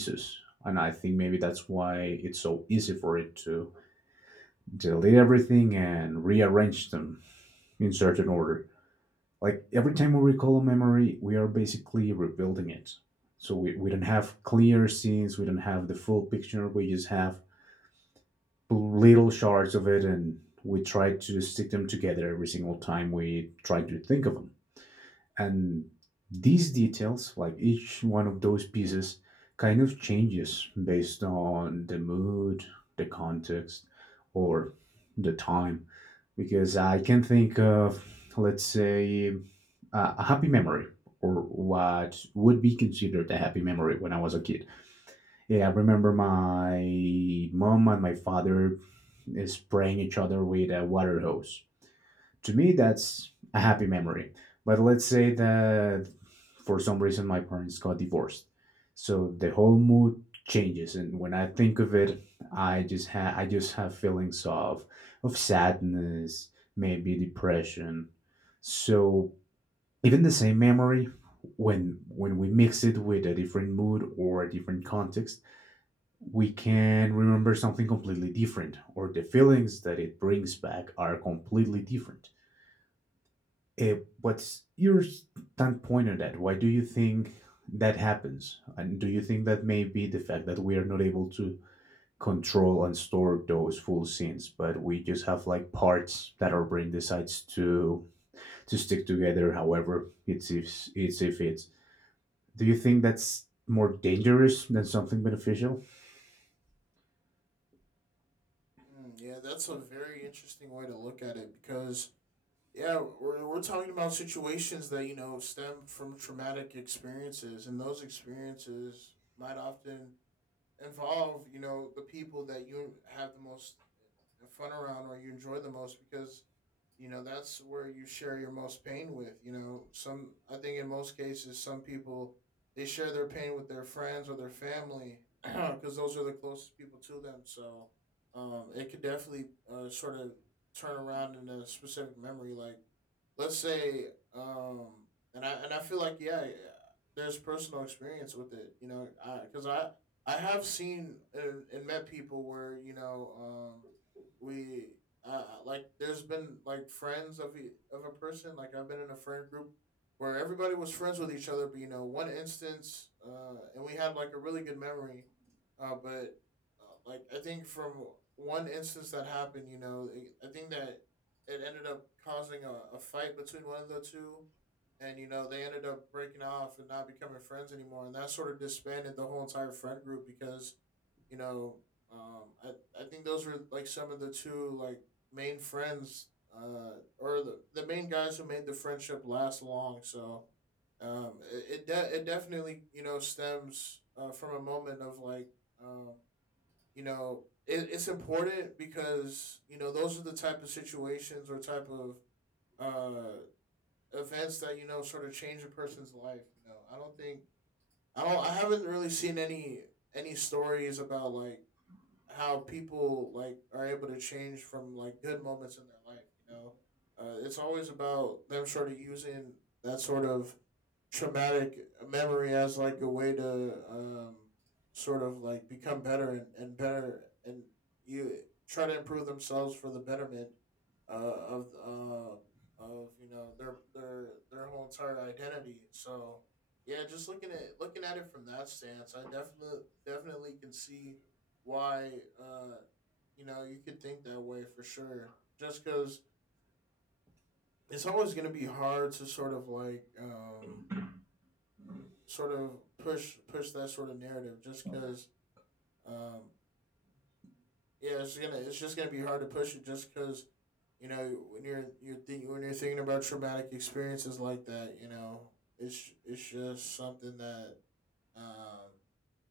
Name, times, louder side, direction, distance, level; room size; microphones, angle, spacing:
voice 1, 0.0-3.8 4.2-4.5 4.7-7.5 7.8-8.6 9.4-12.9 13.4-17.3 18.7-20.3 20.6-24.5 24.8-25.1 25.4-25.8 26.3-34.1 34.3-34.7 35.2-39.4 39.9-40.9 41.2-45.2 45.5-48.7 49.3-51.6 52.4-53.3 53.5-58.4 59.0-60.1 60.5-62.2 62.5-66.4 66.8-68.0 68.6-69.3 70.0-71.1 71.6-75.7 76.2-82.1 83.8-85.2 85.6-87.4 87.7-91.5 92.2-98.0 98.3-100.0 100.3-101.6 102.6-103.4 103.7-106.3 250.6-251.1 251.8-252.0 254.9-255.0, right 1 dB, 15° right, 0.3 m, -27 dB
voice 2, 108.9-112.1 112.7-119.1 119.4-120.1 120.8-123.7 124.5-126.4 127.0-132.3 132.8-135.2 135.4-137.8 138.3-140.3 140.7-142.7 143.4-145.0 145.3-146.8 147.2-149.9 150.3-153.8 154.4-154.9 155.2-159.6 160.2-165.2 165.8-166.3 166.8-171.0 171.5-174.4 175.0-180.7 181.3-181.8 182.1-185.0 185.3-186.2 186.5-190.4 191.0-195.4 195.8-196.2 197.0-197.4 197.7-202.1 202.8-203.5 204.1-207.4 208.1-209.9 210.1-211.6 212.3-216.7 217.2-219.5 219.8-220.5 221.1-224.4 224.9-227.7 228.1-230.5 231.1-232.4 232.8-236.4 236.9-239.8 240.1-241.1 241.7-242.8 243.4-245.3 245.6-246.2 247.9-250.8 252.3-255.3 256.0-256.5 258.0-260.4 261.0-265.5 265.8-267.7 268.3-268.9, right 2 dB, 45° right, 0.7 m, -39 dB
2.6 x 2.5 x 3.0 m
head